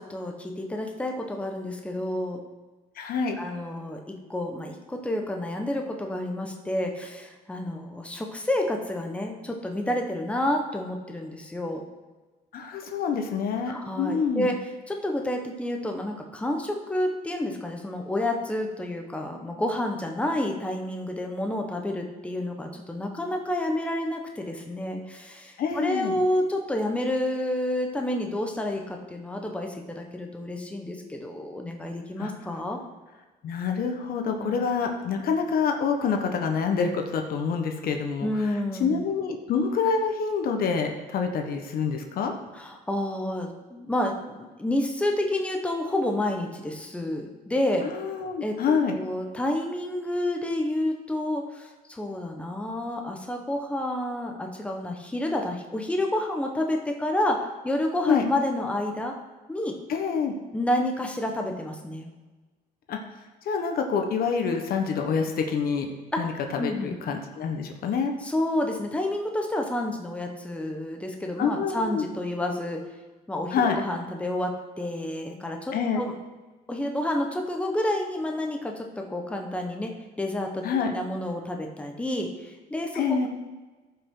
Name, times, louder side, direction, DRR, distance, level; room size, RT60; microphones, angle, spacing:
voice 1, 0.0-2.4 3.4-11.8 13.7-14.6 14.9-32.8 34.4-34.6 38.2-39.0 42.5-47.9 48.4-59.1 59.5-59.7 60.5-62.1 66.1-66.3 66.6-67.0 68.2-72.8 73.3-76.1 76.7-83.3, left 1 dB, 5° left, 2 dB, 1.1 m, -29 dB
voice 2, 3.0-3.4 12.5-14.5 25.6-26.1 32.2-32.3 33.4-38.3 38.8-42.3 48.0-49.0 58.0-58.3 59.9-60.3 62.9-63.0 63.5-65.9 66.2-68.1 71.4-72.0 73.5-73.8 75.7-76.0 80.6-81.0 82.9-83.3, left 5 dB, 60° left, 4 dB, 1.2 m, -26 dB
14.0 x 5.7 x 3.8 m, 1.2 s
cardioid pair, 110°, 17 cm